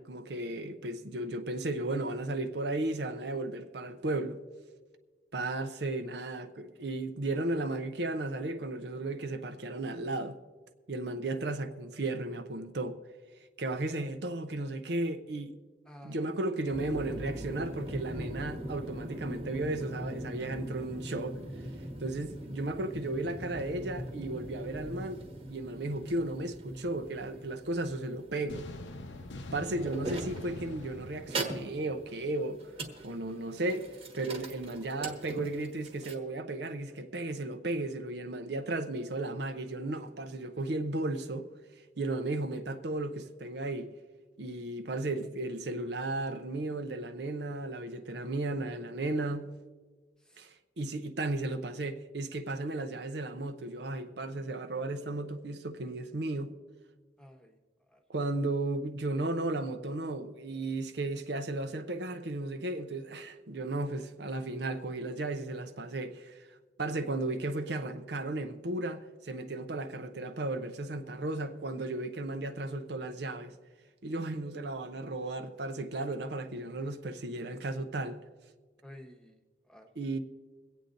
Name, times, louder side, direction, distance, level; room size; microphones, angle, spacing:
voice 1, 0.0-4.4 5.3-10.4 10.9-13.0 13.6-15.5 16.0-21.4 22.0-25.2 25.5-28.7 29.5-32.6 33.0-41.5 42.0-43.9 44.4-49.5 50.4-56.5 58.1-66.5 66.8-73.5 74.0-78.2 80.0-80.2, right 2 dB, 65° right, 0.7 m, -35 dB
voice 2, 15.9-16.3 16.9-17.1 50.2-50.4 57.2-57.6 57.9-58.0 78.8-79.9, equal, 5° left, 1.1 m, -53 dB
sound 1, 16.7-36.1, right 1 dB, 30° right, 1.3 m, -41 dB
sound 2, 28.5-32.5, left 2 dB, 85° left, 0.9 m, -44 dB
22.5 x 8.4 x 3.9 m
head